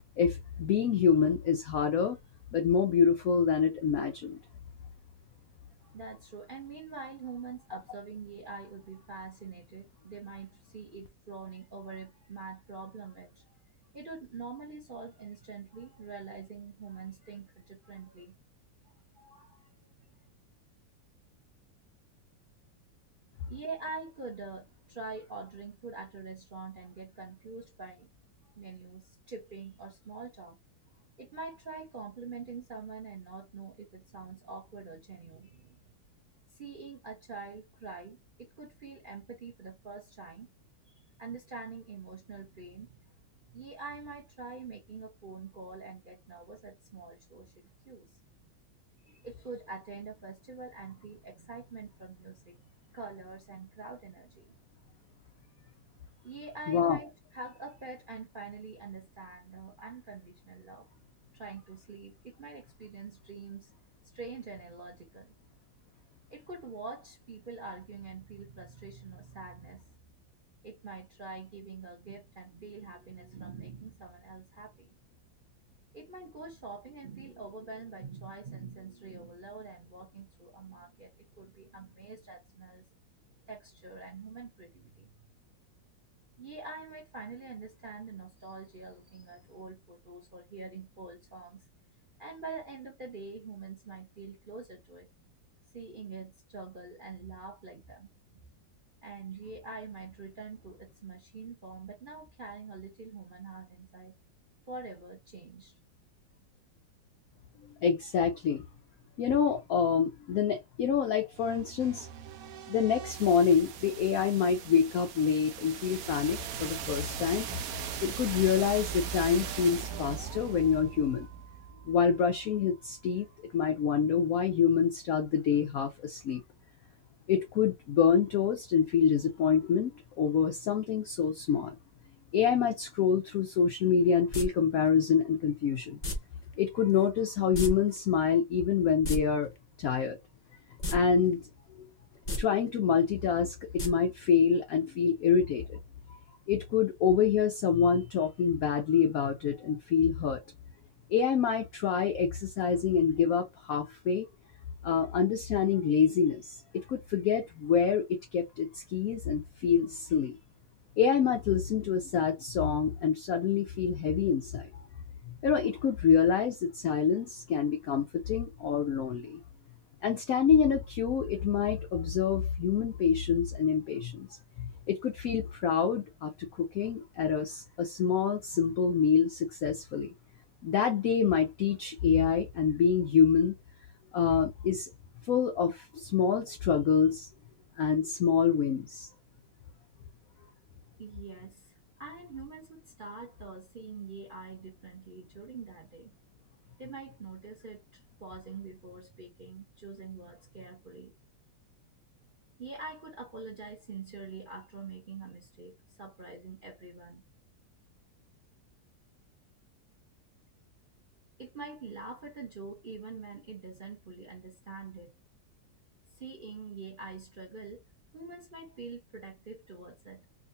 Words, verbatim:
If being human is harder but more beautiful than it imagined. That's true. And meanwhile, humans observing A I would be fascinated. They might see it frowning over a math problem which it would normally solve instantly, realizing humans think differently. A I could uh, try ordering food at a restaurant and get confused by menus, tipping, or small talk. It might try complimenting someone and not know if it sounds awkward or genuine. Seeing a child cry, it could feel empathy for the first time, understanding emotional pain. A I might try making a phone call and get nervous at small social cues. It could attend a festival and feel excitement from music, colors, and crowd energy. A I Wow. might hug a pet and finally understand uh, unconditional love. Trying to sleep, it might experience dreams strange and illogical. It could watch people arguing and feel frustration or sadness. It might try giving a gift and feel happiness from making someone else happy. It might go shopping and feel overwhelmed by choice and sensory overload, and walking through a market, it could be amazed at smells, texture, and human creativity. Yeah, I might finally understand the nostalgia looking at old photos or hearing old songs, and by the end of the day, humans might feel closer to it, seeing it struggle and laugh like them. And A I might return to its machine form, but now carrying a little human heart inside, forever changed. Exactly. You know, um, the ne- you know, like for instance, the next morning the A I might wake up late and feel panicked for the first time. It could realize the time feels faster when you're human. While brushing its teeth, it might wonder why humans start the day half asleep. It could burn toast and feel disappointment over something so small. A I might scroll through social media and feel comparison and confusion. It could notice how humans smile even when they are tired. And trying to multitask, it might fail and feel irritated. It could overhear someone talking badly about it and feel hurt. A I might try exercising and give up halfway, uh, understanding laziness. It could forget where it kept its keys and feel silly. A I might listen to a sad song and suddenly feel heavy inside. You know, it could realize that silence can be comforting or lonely. And standing in a queue, it might observe human patience and impatience. It could feel proud after cooking at a, s- a small, simple meal successfully. That day might teach A I and being human uh, is full of small struggles and small wins. Yes, and humans would start uh, seeing A I differently during that day. They might notice it pausing before speaking, choosing words carefully. A I could apologize sincerely after making a mistake, surprising everyone. It might laugh at a joke even when it doesn't fully understand it. Seeing A I struggle, humans might feel protective towards it.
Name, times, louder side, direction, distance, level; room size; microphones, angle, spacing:
voice 1, 0.2-2.2 2.5-4.4 56.7-57.0 107.8-108.6 109.2-112.1 112.7-117.5 118.0-121.3 121.9-123.3 123.5-126.4 127.3-131.8 132.3-136.0 136.6-139.5 139.8-140.2 140.9-141.4 141.7-141.9 142.4-145.8 146.5-150.4 151.1-154.3 154.8-160.4 161.0-164.9 165.2-169.4 170.0-180.1 180.6-183.5 184.1-184.9 185.3-187.3 187.8-189.1, left 7 dB, 90° left, 0.7 m, -27 dB
voice 2, 5.8-13.6 13.9-18.4 19.1-19.7 20.0-20.3 23.5-28.1 28.6-30.6 31.2-35.9 36.5-40.5 40.9-43.2 43.5-48.2 48.9-54.5 54.8-54.9 56.2-60.9 61.3-63.7 64.1-65.4 66.3-69.8 70.6-75.0 75.9-82.8 83.5-85.3 86.4-91.6 92.2-95.1 95.7-98.4 99.0-104.1 104.7-105.7 191.0-196.1 196.8-201.1 202.6-207.2 211.4-215.1 216.1-217.8 218.1-220.2, right 4 dB, 50° right, 0.6 m, -45 dB
sound 1, 111.3-123.2, right 9 dB, 75° right, 0.8 m, -40 dB
sound 2, 134.3-134.5 136.0-136.2 137.5-137.7 138.0-138.1 138.9-139.2 140.8-141.0 141.3-141.4 142.2-142.4 143.8-143.9 144.2-144.3, left 1 dB, 45° left, 0.6 m, -31 dB
3.6 x 2.5 x 2.5 m
omnidirectional pair, 2.1 m